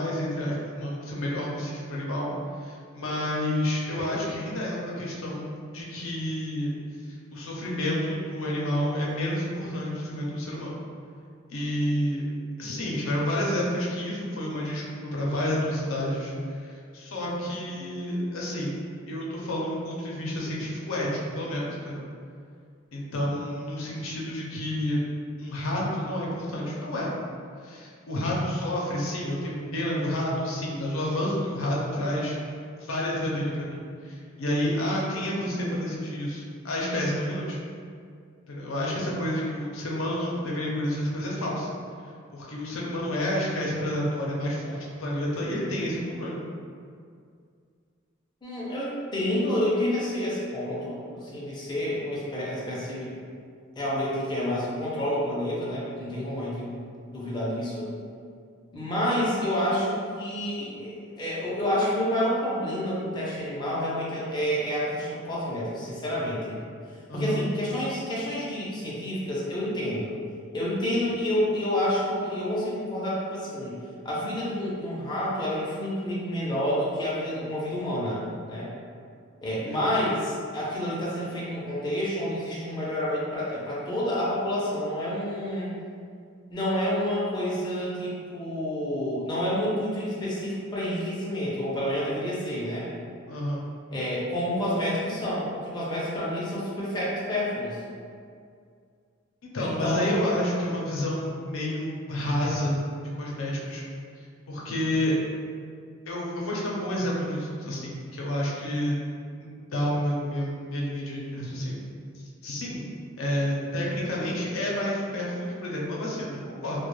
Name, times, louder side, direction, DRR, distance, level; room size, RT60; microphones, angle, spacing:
voice 1, 0.0-2.3 2.6-5.5 5.7-6.7 7.3-10.7 11.5-12.3 12.6-16.3 16.6-18.8 19.1-22.0 22.9-25.0 25.4-27.1 27.6-32.4 32.8-37.6 38.5-41.8 42.3-46.4 67.1-67.4 79.7-79.8 93.3-93.6 99.5-102.8 103.2-103.8 104.5-105.1 106.1-109.0 109.7-111.8 112.4-112.9 113.2-116.9, left 1 dB, 85° left, -4 dB, 0.5 m, -29 dB
voice 2, 48.4-53.1 53.8-56.8 57.1-57.9 58.7-66.6 67.1-70.2 70.5-73.8 74.0-78.2 78.5-78.7 79.4-85.7 86.5-92.9 93.9-97.8 99.6-100.1, equal, 20° left, -7 dB, 0.5 m, -29 dB
2.2 x 2.1 x 3.0 m, 2.2 s
head